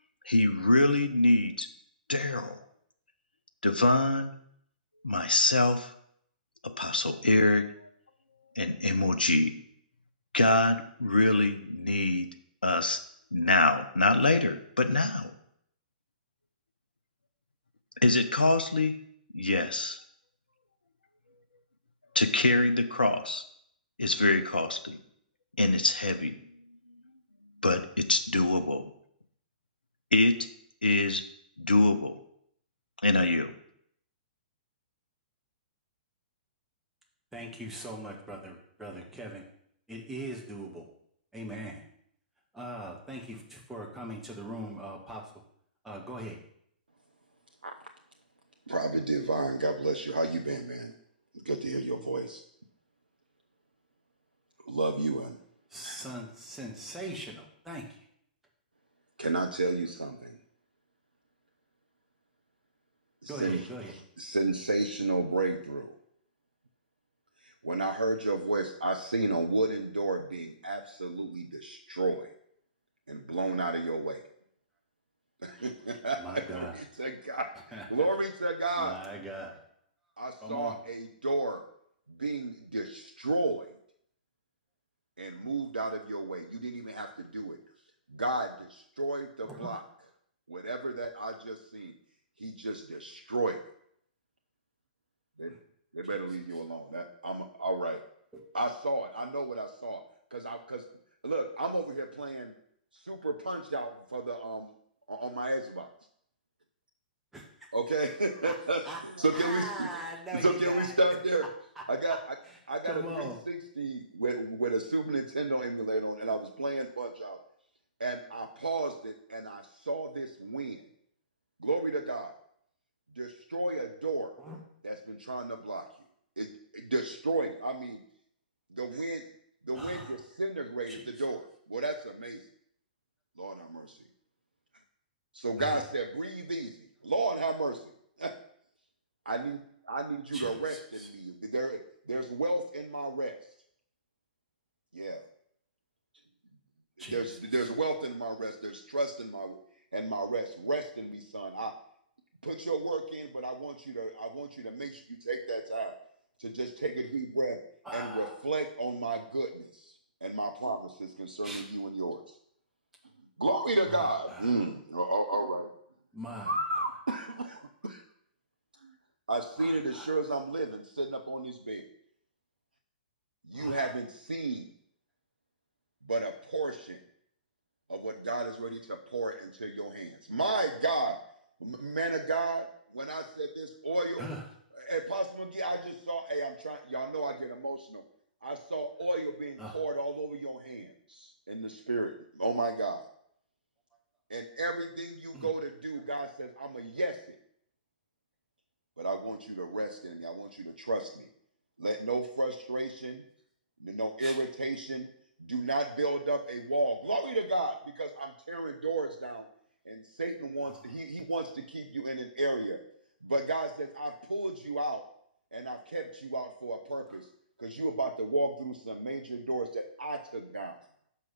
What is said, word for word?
He really needs Daryl, Devon, myself, Apostle Eric, and M O G. God really needs us now, not later, but now. Is it costly? Yes. To carry the cross is very costly and it's heavy, but it's doable. It is doable. And I yield. Thank you so much, brother, brother Kevin. It is doable. Amen. Uh, thank you for coming to the room, uh, Apostle. Uh, go ahead. Prophet Divine, God bless you. How you been, man? Good to hear your voice. Love you, and Son, sensational. Thank you. Can I tell you something? Go Sen- ahead. Go ahead. Sensational breakthrough. When I heard your voice, I seen a wooden door being absolutely destroyed and blown out of your way. My God. To God. Glory to God. My God. I Come saw on. a door being destroyed and moved out of your way. You didn't even have to do it. God destroyed the block. Whatever that I just seen, he just destroyed it. They, they better leave you alone. That I'm all right. I saw it. I know what I saw. Cause I cause look, I'm over here playing Super Punch Out for the um on my Xbox. Okay. so can we no, so can we start there? I got I, I got Come a three sixty with with a Super Nintendo emulator on, and I was playing Punch Out, and I paused it and I saw this wind. Glory to God. Destroy a door that's been trying to block you. It, it destroyed. I mean, the wind, the wind disintegrated the door. Well, that's amazing. Lord have mercy. So God said, breathe easy. Lord have mercy. I need, I need you to rest in me. There, there's wealth in my rest. Yeah. There's, there's wealth in my rest. There's trust in my, in my rest. Rest in me, son. I put your work in, but I want you to, I want you to make sure you take that time to just take a deep breath and reflect on my goodness and my promises concerning you and yours. Glory to God. Mm. All, all right. My I've seen it as sure as I'm living, sitting up on this bed. You haven't seen but a portion of what God is ready to pour into your hands. My God, man of God, when I said this oil, Apostle McGee, I just saw, hey, I'm trying, y'all know I get emotional. I saw oil being poured all over your hands in the spirit. Oh my God. And everything you go to do, God says, I'm a yes it. But I want you to rest in me. I want you to trust me. Let no frustration, no irritation, do not build up a wall. Glory to God, because I'm tearing doors down. And Satan wants to, he, he wants to keep you in an area. But God says, I've pulled you out and I've kept you out for a purpose, because you're about to walk through some major doors that I took down.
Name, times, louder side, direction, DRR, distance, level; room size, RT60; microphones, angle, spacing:
voice 1, 0.3-1.7 2.1-2.6 3.6-4.3 5.0-5.9 6.6-7.7 8.6-9.5 10.3-12.3 12.6-13.0 13.3-15.3 18.0-18.9 19.3-20.0 22.1-23.4 24.0-25.0 25.6-26.4 27.6-28.8 30.1-30.5 30.8-31.2 31.6-32.2 33.0-33.5, left 2 dB, 80° left, 9 dB, 0.6 m, -24 dB
voice 2, 37.3-39.4 39.9-40.9 41.3-41.8 42.5-45.3 45.8-46.4 55.7-58.0 63.3-64.0 76.2-76.7 77.7-78.1 78.8-79.6 80.4-80.8 89.4-89.7 95.4-95.6 96.0-96.2 98.3-98.4 107.3-107.7 108.4-108.5 108.8-109.0 109.3-110.9 112.8-113.4 124.4-124.6 129.7-130.2 130.9-131.2 135.6-135.8 140.3-141.1 147.0-147.7 157.8-158.4 161.4-161.6 163.9-164.6 166.1-166.8 169.6-170.1 173.5-173.9 184.2-184.4 189.6-189.8 195.3-195.5 204.2-204.4 210.6-210.9 217.1-217.2, right 1 dB, 5° right, -2 dB, 1.7 m, -41 dB
voice 3, 48.7-50.9 51.3-52.4 54.6-55.4 55.8-56.0 59.2-60.4 63.2-63.7 64.2-65.9 67.4-72.3 73.1-74.2 75.4-79.0 80.2-81.6 82.1-83.7 85.2-87.6 88.1-89.8 90.5-91.9 92.4-93.6 95.4-95.5 95.9-98.0 98.5-100.0 100.3-100.8 101.2-102.5 102.9-104.7 105.1-105.9 107.7-109.9 110.3-111.5 111.9-112.3 112.7-117.4 118.0-120.8 121.6-122.3 123.2-124.3 124.8-125.8 126.4-128.0 128.7-129.2 129.6-132.5 133.4-134.0 135.3-136.8 137.0-137.8 138.2-138.3 139.3-139.6 139.8-141.8 142.1-143.4 144.9-145.2 147.1-149.6 149.9-151.7 152.4-155.9 156.4-157.6 157.9-159.9 160.2-162.3 163.4-165.7 166.5-168.0 168.8-168.9 169.3-171.8 173.4-174.7 176.0-177.0 177.9-181.2 181.6-184.3 184.8-188.0 188.4-193.0 194.3-197.2 199.0-201.3 201.8-203.2 203.8-205.1 205.4-209.5 209.9-212.8 213.2-215.0 215.5-217.3 217.6-220.8, right 2 dB, 80° right, 5 dB, 0.6 m, -32 dB
6.0 x 5.6 x 6.3 m, 0.68 s
figure-of-eight pair, 110°, 5 cm